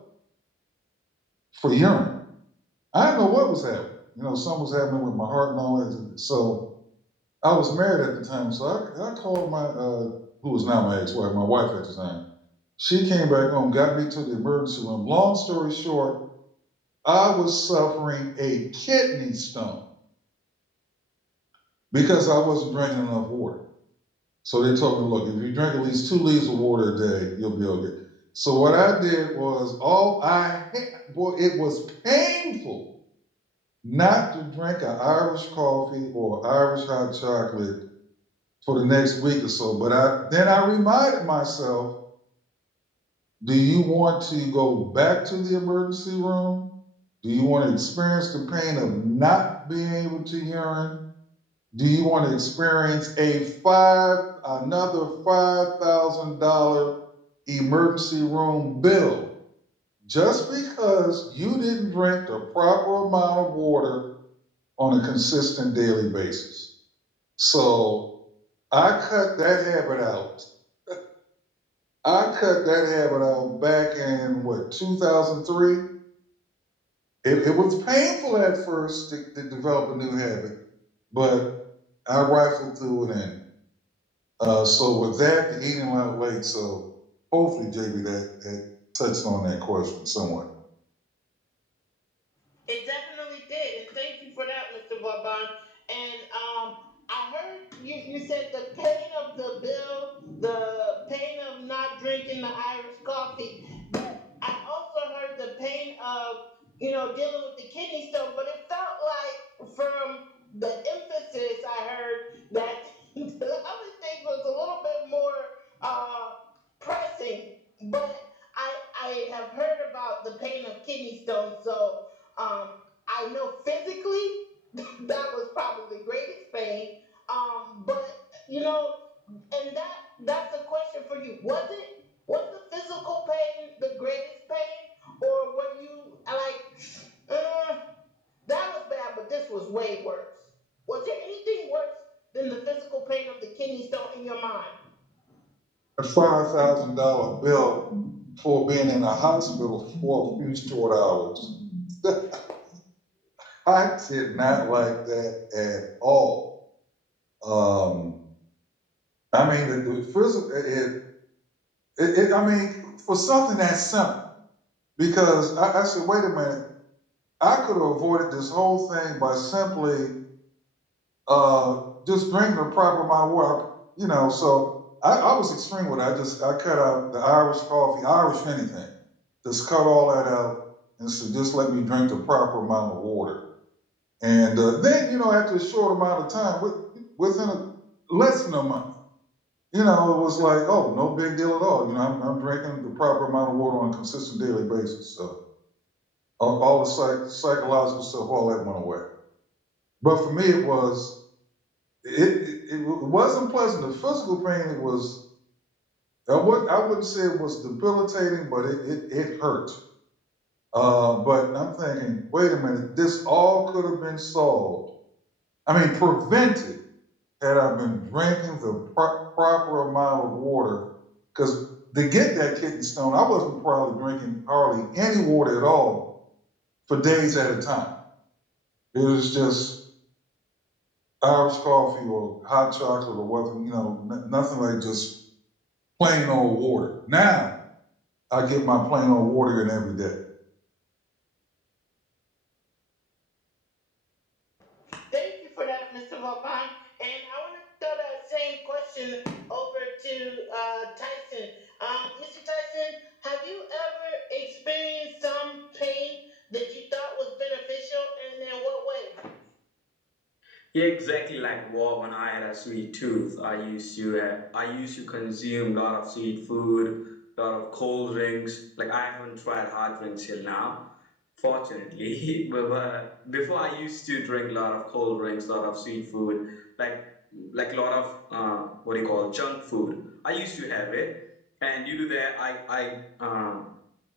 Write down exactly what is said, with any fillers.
for him. I didn't know what was happening. You know, something was happening with my heart and all that. So I was married at the time. So I, I called my, uh, who was now my ex-wife, my wife at the time. She came back home, got me to the emergency room. Long story short, I was suffering a kidney stone because I wasn't drinking enough water. So they told me, look, if you drink at least two liters of water a day, you'll be okay. So what I did was, all I had, boy, it was painful not to drink an Irish coffee or Irish hot chocolate for the next week or so. But I then I reminded myself, do you want to go back to the emergency room? Do you want to experience the pain of not being able to urine? Do you want to experience a five, another five thousand dollars emergency room bill just because you didn't drink the proper amount of water on a consistent daily basis? So I cut that habit out. I cut that habit out back in, what, two thousand three? It, it was painful at first to, to develop a new habit, but I rifled through it in. Uh, so with that, the eating out late, so hopefully, J B, that, that touched on that question somewhat. It definitely did, and thank you for that, Mister Vauban. And um, I heard you, you said the pain of the bill, the pain of not drinking the Irish coffee, but I also heard the pain of, you know, dealing with the kidney stone, but it felt like from the emphasis I heard that the other thing was a little bit more uh, pressing, but I I have heard about the pain of kidney stones, so um, I know physically that was probably the greatest pain. Um, but you know, and that that's a question for you. Was it was the physical pain the greatest pain, or were you like, uh, that was bad, but this was way worse? Was there anything worse than the physical pain of the kidney stone in your mind? A five thousand dollars bill for being in a hospital for a few short hours. I did not like that at all. Um, I mean, the, the physical, it, it, it, I mean, for something that simple, because I, I said, wait a minute, I could have avoided this whole thing by simply uh, just drinking the proper amount of water, you know, so I, I was extreme with it. I just, I cut out the Irish coffee, Irish anything, just cut all that out and said, just let me drink the proper amount of water. And uh, then, you know, after a short amount of time, with, within a, less than a month, you know, it was like, oh, no big deal at all. You know, I'm, I'm drinking the proper amount of water on a consistent daily basis. So all, all the psych, psychological stuff, all that went away. But for me, it was, it, it, it wasn't pleasant. The physical pain, it was, I wouldn't, I wouldn't say it was debilitating, but it, it, it hurt. Uh, but I'm thinking, wait a minute, this all could have been solved. I mean, prevented had I been drinking the pro- proper amount of water. Because to get that kidney stone, I wasn't probably drinking hardly any water at all for days at a time. It was just Irish coffee or hot chocolate or whatever, you know, n- nothing like just plain old water. Now, I get my plain old water in every day. Vauban, and I want to throw that same question over to uh, Tyson. Um, Mister Tyson, have you ever experienced some pain that you thought was beneficial, and in what way? Yeah, exactly like what when I had a sweet tooth, I used to uh, I used to consume a lot of sweet food, a lot of cold drinks. Like I haven't tried hard drinks till now, fortunately. but, but before I used to drink a lot of cold drinks, a lot of sweet food, like like a lot of uh, what do you call junk food. I used to have it, and due to that, I I um,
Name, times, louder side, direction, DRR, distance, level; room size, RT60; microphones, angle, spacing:
voice 1, 1.6-2.1 2.9-3.8 4.2-6.6 7.4-10.1 10.4-12.2 12.8-16.1 17.0-19.8 21.9-23.5 24.5-27.9 28.4-31.8 32.0-32.8 33.8-37.7 38.7-41.9 43.4-46.7 47.2-50.9 51.7-56.9 57.5-59.3 60.1-64.0 64.8-66.7 67.4-68.0 68.7-70.3 70.9-71.0 72.0-75.8 77.2-80.5 81.1-81.4 82.1-83.3 84.4-86.8 87.3-88.6 88.9-90.4 146.0-147.8 148.4-151.3 152.0-152.1 153.7-156.4 157.4-158.1 159.3-160.9 162.0-164.1 165.0-166.6 167.4-170.1 171.3-171.8 172.0-173.6 174.0-174.6 175.0-178.9 179.4-180.5 181.0-183.4 184.2-186.7 187.2-187.6 188.1-188.8 189.7-195.3 196.4-199.0 200.0-201.1 202.0-205.1 206.3-209.6 210.7-214.8 215.7-216.7 217.4-219.1 219.4-220.8 221.4-221.5 221.9-226.0 226.9-227.9 228.9-229.7 231.2-235.1 236.0-237.5 238.3-240.1, right 1 dB, 20° right, 3 dB, 0.8 m, -22 dB
voice 2, 92.7-96.7 97.1-106.4 106.8-109.3 109.6-110.2 110.5-115.5 115.8-116.3 116.8-117.5 117.8-118.2 118.5-121.9 122.4-122.7 123.1-124.3 124.7-126.9 127.3-128.9 129.3-131.9 132.3-132.4 132.7-137.8 138.5-140.2 140.9-141.9 142.3-144.7 147.3-148.4 149.1-150.8 151.4-151.9 154.3-154.9 244.9-252.9 253.2-259.1, left 1 dB, 15° left, 1 dB, 0.5 m, -32 dB
voice 3, 260.5-267.0 267.4-270.8 271.4-277.0 277.3-281.1 281.6-283.7, left 2 dB, 60° left, 3 dB, 0.9 m, -29 dB
7.1 x 3.7 x 3.7 m, 0.67 s
head